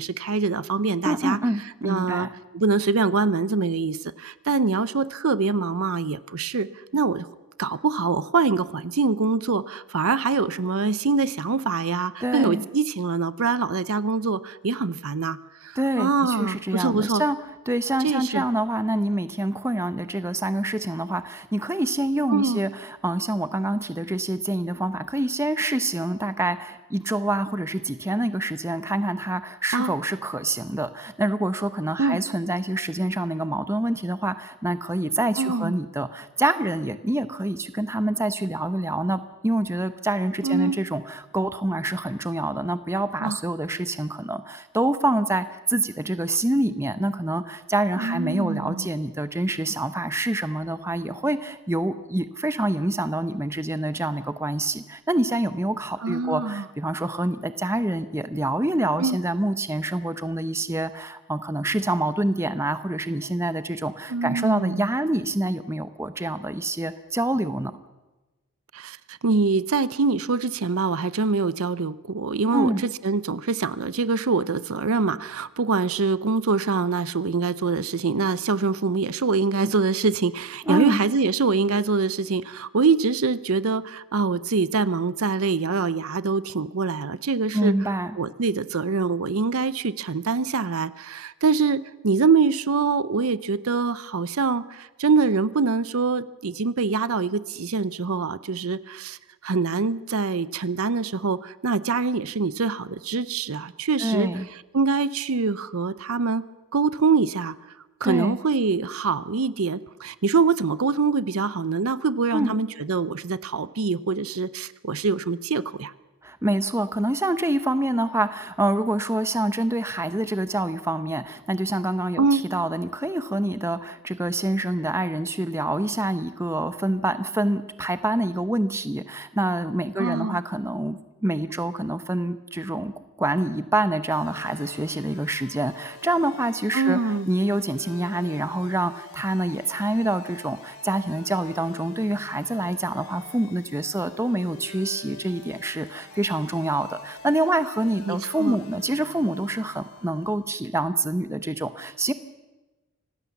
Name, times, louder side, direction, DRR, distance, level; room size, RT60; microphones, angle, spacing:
voice 1, 0.0-1.4 1.8-2.3 2.5-6.7 6.9-7.3 7.6-15.4 15.6-17.2 18.0-18.4 22.3-22.6 29.7-29.9 32.0-32.2 35.4-35.7 40.4-40.8 43.2-43.4 48.0-48.9 56.0-56.6 59.0-59.2 64.1-64.9 68.7-87.7 88.2-99.2 99.4-104.3 104.7-106.4 106.7-107.5 108.0-115.9 122.2-122.4 130.0-130.4 136.7-137.3 148.1-148.6, right 4 dB, 80° right, 16 dB, 0.7 m, -24 dB
voice 2, 1.0-2.3 12.2-12.7 15.8-17.4 17.7-67.7 72.5-72.8 80.6-81.0 87.5-88.2 104.0-104.5 108.0-108.4 112.3-112.5 116.2-132.9 133.2-152.1, right 1 dB, 10° right, 11 dB, 0.8 m, -26 dB
sound 1, 134.1-150.5, left 3 dB, 75° left, 2.8 m, -45 dB
25.5 x 18.5 x 7.1 m, 1.1 s
head